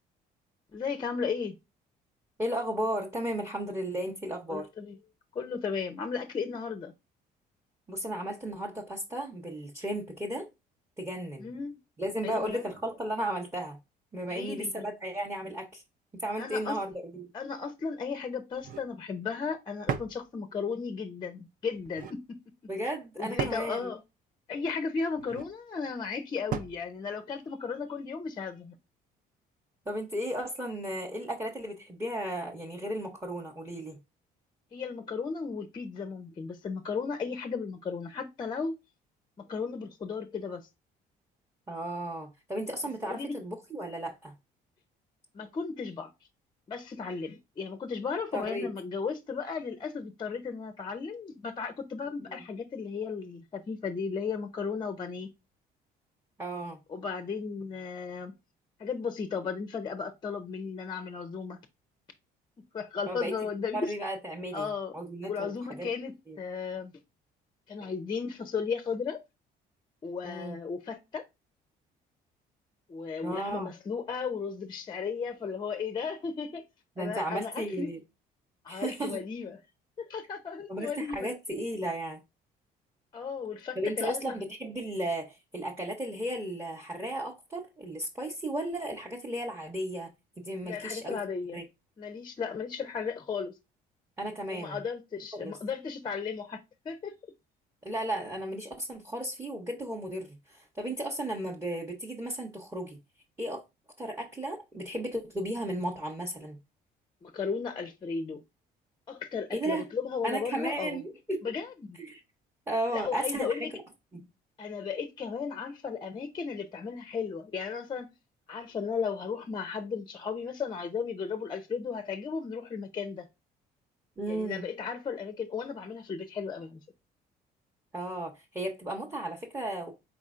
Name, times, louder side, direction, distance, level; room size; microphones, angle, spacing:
voice 1, 0.7-1.6 4.5-5.0 5.3-6.9 11.4-11.8 12.2-12.6 14.3-14.8 16.4-16.8 17.3-22.4 23.2-24.0 24.5-28.8 34.7-38.7 39.4-40.7 43.0-43.4 45.3-46.1 46.7-55.3 56.9-58.4 58.8-61.6 62.7-63.9 64.5-65.0 65.3-66.9 67.7-69.2 70.0-71.2 72.9-76.6 77.0-77.9 78.6-79.6 80.0-81.3 83.1-84.3 90.6-91.6 92.0-93.5 94.5-96.6 96.8-97.1 107.2-108.4 109.1-111.0 111.4-112.0 112.9-113.7 114.6-118.1 118.5-123.3 124.3-126.8, left 5 dB, 25° left, 0.5 m, -35 dB
voice 2, 2.4-4.6 7.9-10.5 11.0-11.5 12.0-13.8 14.1-15.8 16.1-17.3 22.7-23.9 29.9-34.0 41.7-44.3 48.3-48.7 52.2-52.3 56.4-56.8 63.1-63.3 63.7-64.7 64.9-65.5 65.8-65.9 66.3-66.4 70.2-70.6 73.2-73.7 77.0-78.0 78.7-79.2 80.7-82.2 83.8-90.1 90.4-91.2 91.5-91.6 94.2-94.8 95.4-95.6 97.8-103.0 103.4-103.6 104.0-106.6 109.5-109.8 110.2-111.4 112.0-112.2 112.7-113.7 114.1-114.2 124.2-124.6 127.9-129.9, right 1 dB, 15° right, 0.8 m, -34 dB
sound 1, 18.5-18.9 19.9-20.2 21.8-22.2 23.4-23.7 25.1-25.5 26.5-26.8, right 7 dB, 55° right, 0.5 m, -35 dB
4.2 x 4.2 x 2.4 m
cardioid pair, 110°, 17 cm